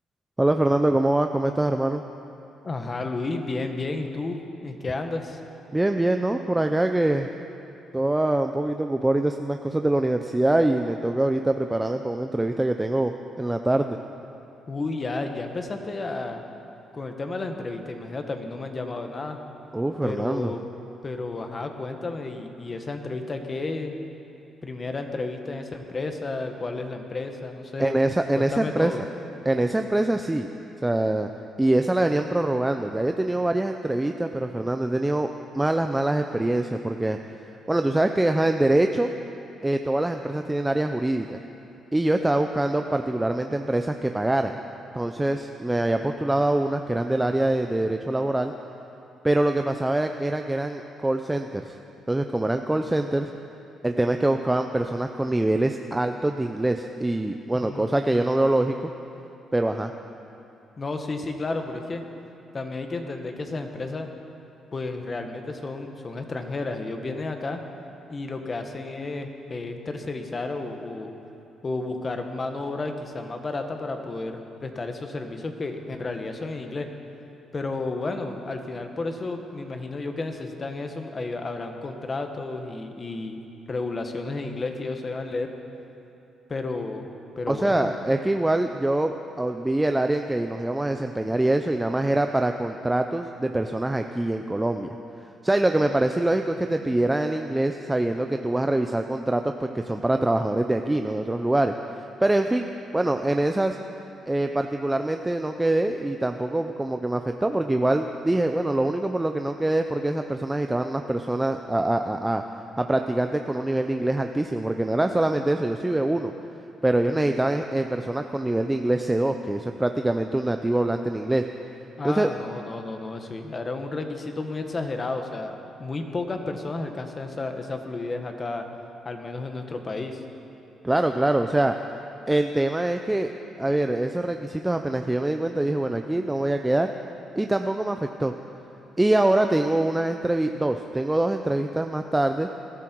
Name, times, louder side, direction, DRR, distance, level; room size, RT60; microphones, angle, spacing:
voice 1, 0.4-2.0 5.7-7.3 7.9-14.0 19.7-20.5 27.8-28.9 29.4-30.5 30.8-31.3 31.6-35.3 35.5-37.2 37.7-39.1 39.6-41.4 41.9-44.5 44.9-48.5 49.2-51.8 52.1-53.3 53.8-58.9 59.5-59.9 87.5-94.9 95.4-101.7 102.2-102.7 102.9-103.8 104.3-112.4 112.8-116.3 116.8-121.5 122.0-122.3 130.8-131.7 132.3-133.3 133.6-136.9 137.4-138.3 139.0-142.5, right 1 dB, 10° right, 5 dB, 0.6 m, -24 dB
voice 2, 2.6-5.4 14.7-16.4 16.9-19.4 20.0-20.6 21.0-24.0 24.6-27.9 28.4-29.0 57.5-58.3 60.8-62.0 62.5-64.1 64.7-67.6 68.1-71.1 71.6-76.9 77.5-83.4 83.7-85.5 86.5-87.1 87.4-87.9 122.0-128.6 129.0-130.2, left 3 dB, 35° left, 5 dB, 1.5 m, -32 dB
20.0 x 13.5 x 4.6 m, 2.8 s
cardioid pair, 90°, 0 cm